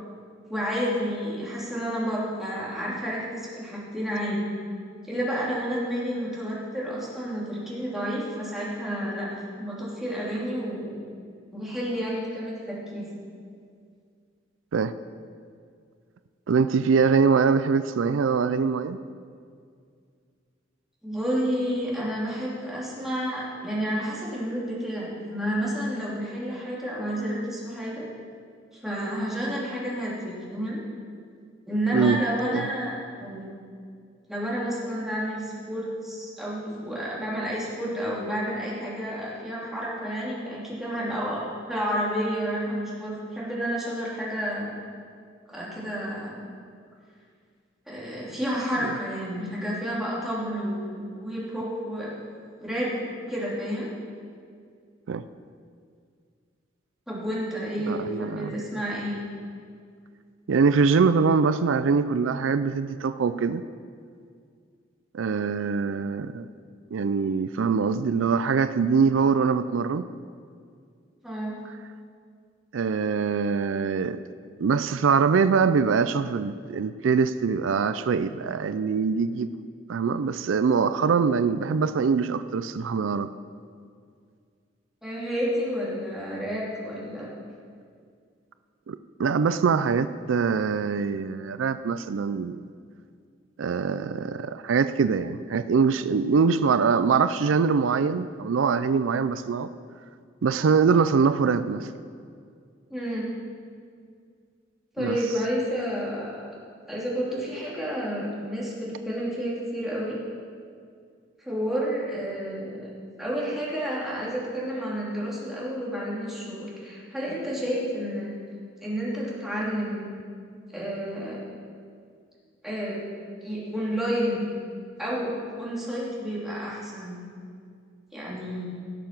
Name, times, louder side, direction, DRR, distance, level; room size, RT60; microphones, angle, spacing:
voice 1, 0.5-4.4 5.0-9.3 9.6-11.0 11.5-13.2 21.0-28.0 28.7-30.8 31.7-33.6 34.3-41.4 41.7-44.7 45.5-46.4 47.9-52.1 52.6-53.9 57.1-59.2 71.2-71.6 85.0-87.3 102.9-103.3 104.9-106.4 106.9-110.2 111.4-112.8 113.2-118.3 118.8-120.0 120.7-121.5 122.6-123.0 123.4-124.4 125.0-127.2 128.1-128.7, equal, ahead, -7 dB, 3.1 m, -30 dB
voice 2, 16.5-19.0 31.9-32.2 32.5-32.7 48.8-48.9 55.1-55.2 57.9-58.6 60.5-63.6 65.1-66.5 66.9-70.1 72.7-74.2 74.6-79.5 79.9-83.3 88.9-92.7 93.6-99.7 100.4-101.9 105.0-105.2, right 5 dB, 85° right, 12 dB, 0.4 m, -23 dB
17.5 x 6.7 x 6.0 m, 2.2 s
head